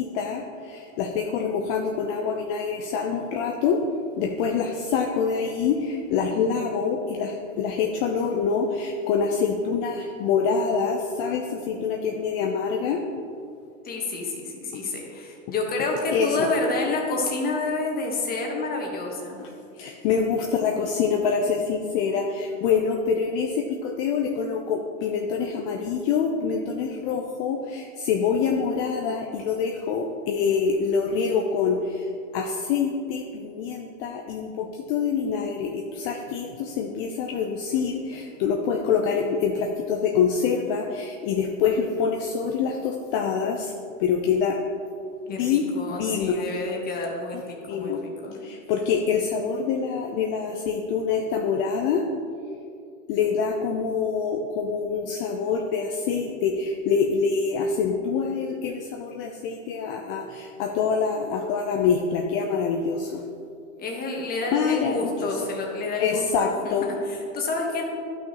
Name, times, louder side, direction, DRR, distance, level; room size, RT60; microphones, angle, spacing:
voice 1, 0.0-3.9 4.2-13.0 14.7-14.8 16.1-16.5 19.4-19.5 19.8-43.7 44.0-44.6 45.3-46.4 47.3-47.4 47.7-48.0 48.4-52.0 53.1-63.2 64.5-65.4 66.0-66.9, left 6 dB, 45° left, 2 dB, 0.7 m, -25 dB
voice 2, 13.8-19.4 45.3-48.4 63.8-66.3 66.6-67.8, left 3 dB, 20° left, 0 dB, 1.4 m, -29 dB
11.5 x 5.7 x 3.0 m, 2.5 s
hypercardioid pair, 125°, 40 cm